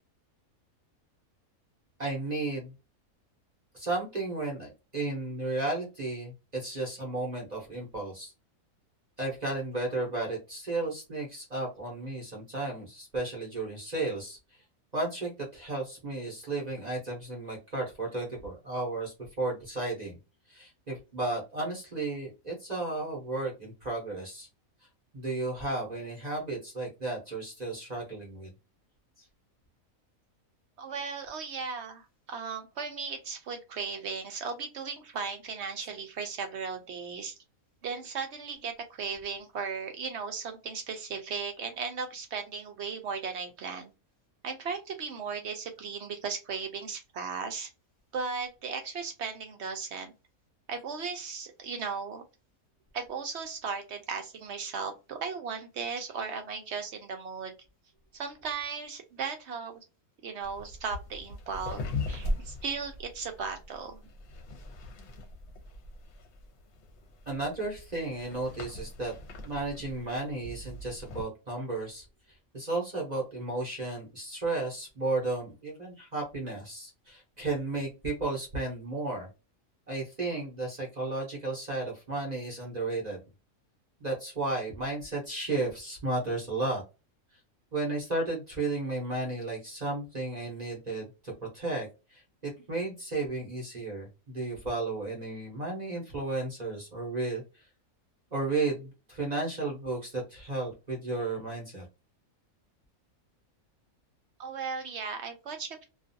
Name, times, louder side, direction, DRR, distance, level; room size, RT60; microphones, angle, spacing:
voice 1, 2.0-2.7 3.7-8.3 9.2-14.4 14.9-20.1 20.5-24.5 25.1-28.5 67.3-69.1 69.4-72.0 72.5-79.3 79.9-83.2 84.0-86.8 87.7-97.7 98.3-101.8, right 2 dB, 35° right, -3 dB, 0.8 m, -33 dB
voice 2, 30.8-37.4 37.8-43.9 44.4-47.7 48.1-50.1 50.7-52.2 52.9-57.5 58.1-59.8 60.2-61.8 62.1-64.0 104.4-105.8, right 5 dB, 65° right, 5 dB, 0.7 m, -36 dB
sound 1, 60.4-71.2, left 2 dB, 60° left, 0.9 m, -40 dB
2.5 x 2.3 x 2.5 m, 0.28 s
omnidirectional pair, 1.5 m